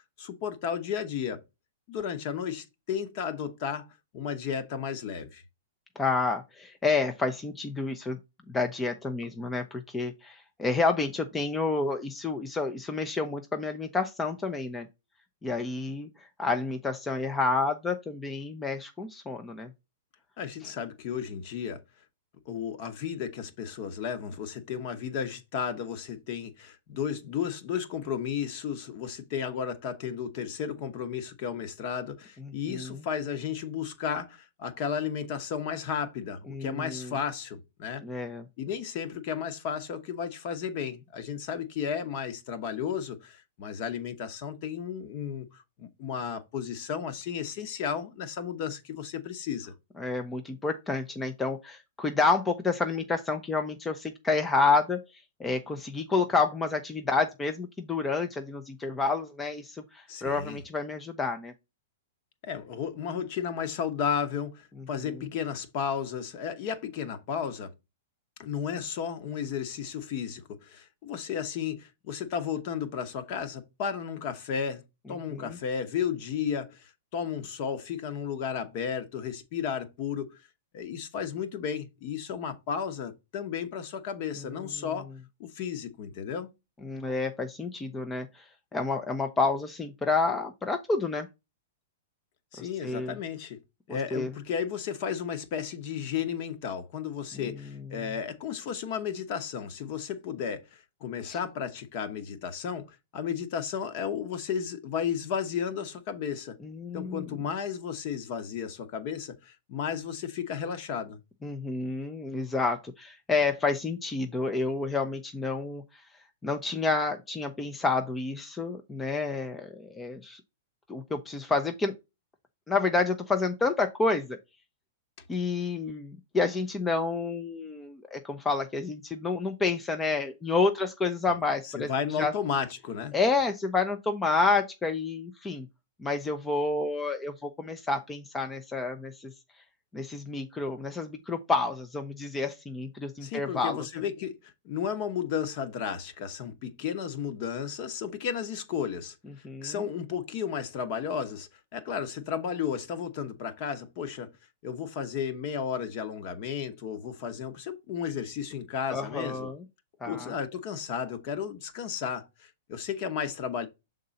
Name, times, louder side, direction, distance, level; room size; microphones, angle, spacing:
voice 1, 0.2-1.4 1.9-3.9 4.1-5.4 20.4-21.8 22.5-38.0 38.6-49.7 60.1-60.6 62.4-67.7 68.4-74.8 75.1-80.4 80.7-85.1 85.4-86.5 92.5-93.6 93.9-106.6 106.9-111.2 131.3-131.4 131.6-133.1 143.2-154.3 154.6-159.5 160.1-163.7, left 7 dB, 40° left, 0.9 m, -33 dB
voice 2, 6.0-8.2 8.5-14.9 15.4-16.1 16.4-19.7 32.4-33.0 36.5-37.2 38.0-38.4 50.0-61.5 65.0-65.1 75.3-75.6 84.4-84.9 86.8-88.4 88.7-91.3 92.6-93.1 93.9-94.3 101.2-101.4 106.6-107.4 111.4-116.0 116.4-120.4 120.9-121.9 122.7-124.4 125.3-132.3 133.1-135.7 136.0-139.3 139.9-143.8 149.4-149.8 158.9-159.6 160.0-160.3, left 3 dB, 10° left, 0.5 m, -29 dB
6.6 x 3.8 x 4.1 m
hypercardioid pair, 160°, 0 cm